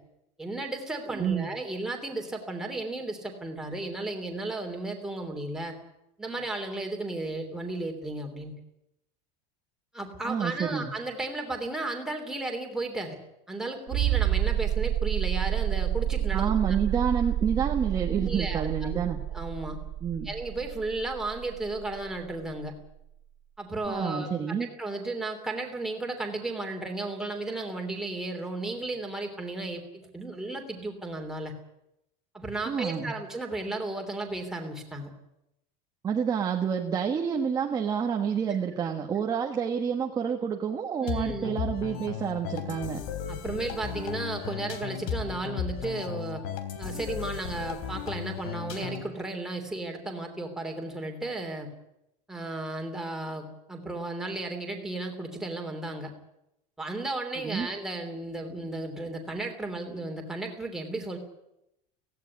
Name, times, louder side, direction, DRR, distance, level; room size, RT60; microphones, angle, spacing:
voice 1, 0.4-5.7 6.2-8.5 9.9-13.2 13.5-16.5 18.1-19.0 19.3-19.8 20.2-22.7 23.6-24.3 24.6-31.5 32.3-35.1 41.0-41.6 43.3-46.4 46.8-51.7 52.3-56.1 56.8-61.2, right 2 dB, 5° right, 2 dB, 3.2 m, -34 dB
voice 2, 1.1-1.5 10.2-10.9 16.3-19.2 20.0-20.3 23.8-24.7 32.6-33.1 36.0-43.0 57.4-57.7, right 7 dB, 20° right, 2 dB, 1.4 m, -29 dB
sound 1, 13.9-22.3 23.8-23.9, right 12 dB, 50° right, 2.2 m, -29 dB
sound 2, 41.1-49.2, left 7 dB, 65° left, 3.3 m, -35 dB
17.0 x 16.5 x 9.7 m, 0.83 s
cardioid pair, 165°, 19 cm